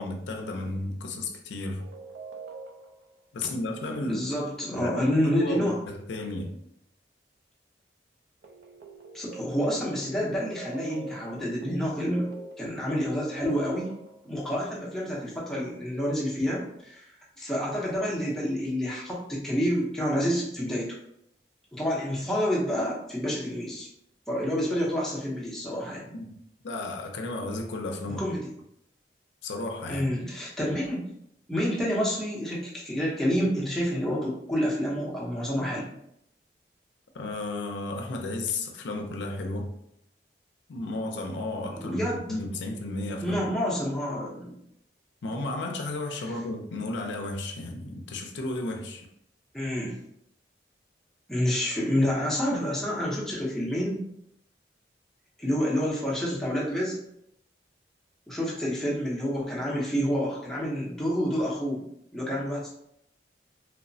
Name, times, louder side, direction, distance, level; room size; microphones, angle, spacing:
voice 1, 0.0-1.9 3.3-4.2 4.7-4.9 5.2-6.5 26.1-26.4 26.6-28.2 29.4-30.0 37.1-39.7 40.7-43.4 45.2-49.1, left 2 dB, 85° left, 0.4 m, -33 dB
sound 1, 1.8-3.2 8.4-14.4, right 4 dB, 60° right, 0.3 m, -44 dB
voice 2, 4.0-5.8 9.1-12.3 12.6-13.9 14.2-17.0 17.4-21.0 21.7-23.9 24.3-26.1 28.1-28.4 29.9-31.0 31.5-35.9 41.7-42.3 43.2-44.6 49.5-50.0 51.3-54.0 55.4-57.0 58.3-61.8 62.1-62.7, equal, ahead, 0.6 m, -28 dB
2.9 x 2.0 x 2.6 m
head